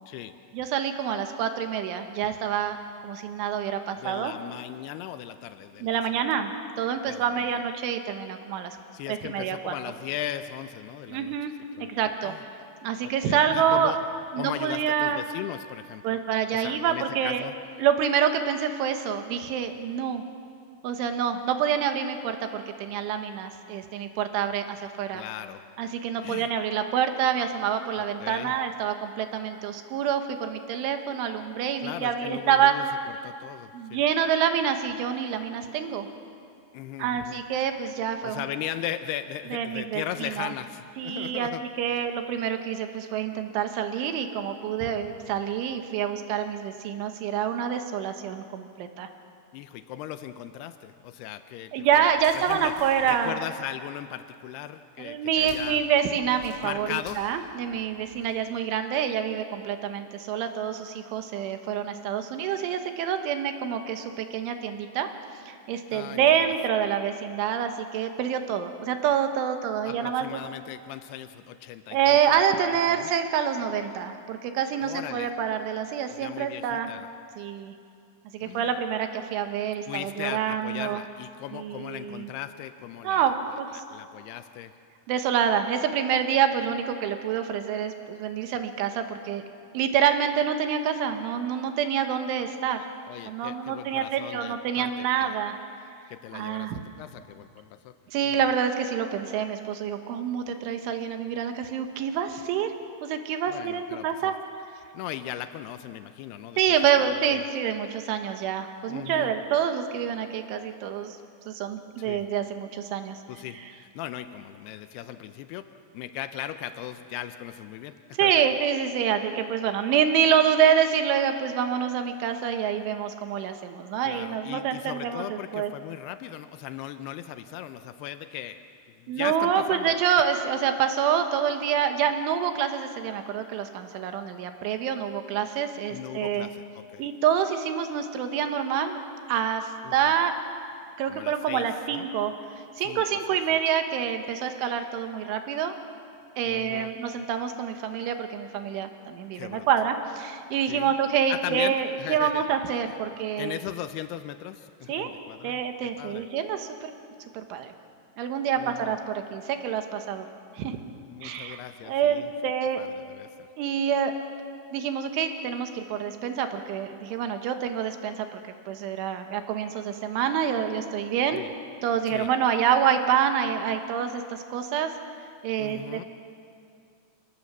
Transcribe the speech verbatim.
Sí. Yo salí como a las cuatro y media, ya estaba como si nada hubiera ¿De la pasado. mañana o de la tarde? De De la las mañana, todo de empezó la a mañana. medianoche y terminó como a las Sí, es tres que y media, empezó como a cuatro. las diez, once, ¿no? De la noche, sí, Ujú, claro. exacto. Así que Okey, ¿y salgo, cómo cómo no ayudaste a tus podía vecinos, por ejemplo? pues para O allá sea, iba, en ese caso porque lo primero que pensé fue eso, dije: "No", o sea, no, no podía ni abrir mi puerta porque tenía láminas, este, mi puerta abre hacia afuera, Claro. así que no podía ni abrir la puerta, me asomaba por la Okey. ventana, estaba completamente oscuro, fui por mi teléfono, alumbré y vi que Claro, es que había luego estaba luego se cortó todo, sí. lleno de láminas y yo ni láminas tengo. Ujú. Así que, pues, ya O fue sea, un venían de de de de de mis tierras vecinos. lejanas. Sí, así que lo primero que hice, pues, fue intentar salir y como pude salí y fui a buscar a mis vecinos y era una desolación completa. Hijo, ¿y cómo los encontraste? O sea, que que Ya que, ya por estaban ejemplo, afuera. ¿recuerdas a alguno en particular que que te Mi mi haya vecina, mi marcado? favorita, de mi vecina ya es muy grande, ella vive completamente sola, todos sus hijos se fueron a Estados Unidos y ella se quedó, tiene como que su pequeña tiendita, este, Ay, no digas. dentro de la vecindad, así que perdió todo, o sea, todo, todo, todo, ella nada más ¿Aproximadamente cuántos años? ¿ochenta y Eh, ha tantos? de tener cerca a los noventa, porque casi no se puede Órale, parar de la silla, ya muy siempre viejita. está sí, así que fue la primera que fui a ver, estaba Fuiste a apoyarla, llorando, ¿y cómo cómo la sí. encontraste? ¿Cómo la No, la pues la apoyaste? desolada. Ese primer día, pues, lo único que le pude ofrecer es, pues, venirse a mi casa porque literalmente no tenía casa, no no no tenía dónde estar, o sea, Oye, no qué qué no buen tenía corazón techo, de no tu tenía parte que nada. que te la llevaras a tu Ah. casa, qué buen corazón. Sí, la verdad es que sí lo pensé, mi esposo dijo: "¿Cómo te traes a alguien a vivir a la casa?". Y digo: "¿Qué va a hacer? O sea, ¿qué va a hacer Bueno, en tu pero, pues, casa?". es no, y ya la conocen, me imagino, ¿no? De Sí, toda la vida, sí, sí, de muchos años ya, pues, mucha Ujú. de todos los que viven aquí, casi todos, pues, son Sí. desde hace muchos años. Pues sí. No, no, y como me decías al principio, me queda claro que a todos ya los conoces muy bien. Sí, sí, sí, sí, así que, pues, bueno, ni ni lo dudé decirle: "Oiga, pues, vámonos a mi casa y ahí vemos cómo le hacemos", ¿no? Y Claro, nos nos y y sobre entendemos todo porque después. fue muy rápido, ¿no? O sea, no no les avisaron, o sea, fue de que ya están No, pues, de pasando. hecho, es o sea, pasó todo el día, ya no hubo clases ese día, me acuerdo que los cancelaron el día previo, no hubo clases, No hubo clase, este, okey. y todos hicimos nuestro día normal Ujú. hasta, creo que Como las fueron como seis, las ¿no? cinco, cinco, cinco, cinco sí, y sí. media que empezó a escalar todo muy rápido, eh, Ujú. nos sentamos con mi familia, porque mi familia también vive Qué en la bonito. cuadra, y dijimos: Sí. "Okey, ¿Ah, también? ¿qué qué vamos a hacer?". ¿En Porque esos doscientos metros ¿Sí? de cuadra? Te Qué te estoy padre. diciendo, súper superpadre. Algún día pasarás Ujú. por aquí, sé que lo has pasado. Muchas gracias, sí, superpadre Este, debe ser. y, eh, dijimos: "Okey, tenemos que ir por despensa", porque dije: "Bueno, yo tengo despensa", porque, pues, era a comienzos de semana, yo yo estoy bien. Sí, Todos dijeron: sí. "Bueno, hay agua, hay pan, hay hay todas estas cosas", este Ujú.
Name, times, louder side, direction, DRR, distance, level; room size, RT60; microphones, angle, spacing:
voice 1, 0.5-2.8 3.0-4.3 5.8-8.8 9.1-9.7 11.1-11.6 11.8-12.3 12.8-13.9 14.3-15.2 16.0-17.4 17.8-20.2 20.8-25.2 25.8-32.8 33.7-36.1 37.0-38.4 39.5-40.5 41.0-41.5 41.8-49.1 51.7-53.4 55.0-65.1 65.5-70.4 71.9-76.9 77.4-77.7 78.3-81.0 81.5-82.3 83.1-83.8 85.1-89.4 89.7-92.9 93.3-95.6 96.3-96.8 98.1-102.7 103.0-104.3 106.6-111.2 111.5-113.2 118.2-125.7 129.1-136.5 137.0-139.0 139.3-140.3 141.0-142.3 142.8-145.7 146.4-153.6 154.9-155.1 155.4-156.9 157.3-157.7 158.2-160.3 160.6-160.8 161.2-161.6 161.8-162.8 163.6-164.1 164.7-168.4 168.7-171.4 171.8-174.9 175.4-176.1, right 8 dB, 80° right, 7 dB, 3.7 m, -27 dB
voice 2, 4.0-6.3 7.1-7.6 8.9-11.4 11.7-11.9 12.2-12.4 13.0-14.0 14.4-16.2 16.5-17.6 25.1-25.7 26.2-26.5 28.0-28.5 31.8-32.9 33.2-34.0 36.7-37.4 38.2-41.6 41.9-42.0 49.5-55.8 56.6-57.2 65.9-66.5 69.9-72.4 72.9-73.1 74.8-75.3 76.2-77.1 78.4-78.7 79.9-83.4 83.7-84.7 93.1-95.3 96.1-97.9 98.3-98.4 103.5-104.3 104.9-106.6 107.0-107.4 108.9-109.3 112.0-112.3 113.3-118.5 124.0-128.6 129.0-130.0 135.9-137.1 139.8-140.1 141.1-142.1 142.8-143.6 146.4-146.9 149.3-149.7 150.7-150.9 151.3-152.5 153.4-156.3 158.6-159.0 161.1-162.3 162.8-163.5 171.3-171.5 172.1-172.3 175.6-176.1, left 12 dB, 90° left, 10 dB, 2.3 m, -38 dB
sound 1, 52.1-53.3 55.4-58.4, equal, 20° right, 6.2 m, -50 dB
29.0 x 18.0 x 7.2 m, 2.4 s
omnidirectional pair, 5.5 m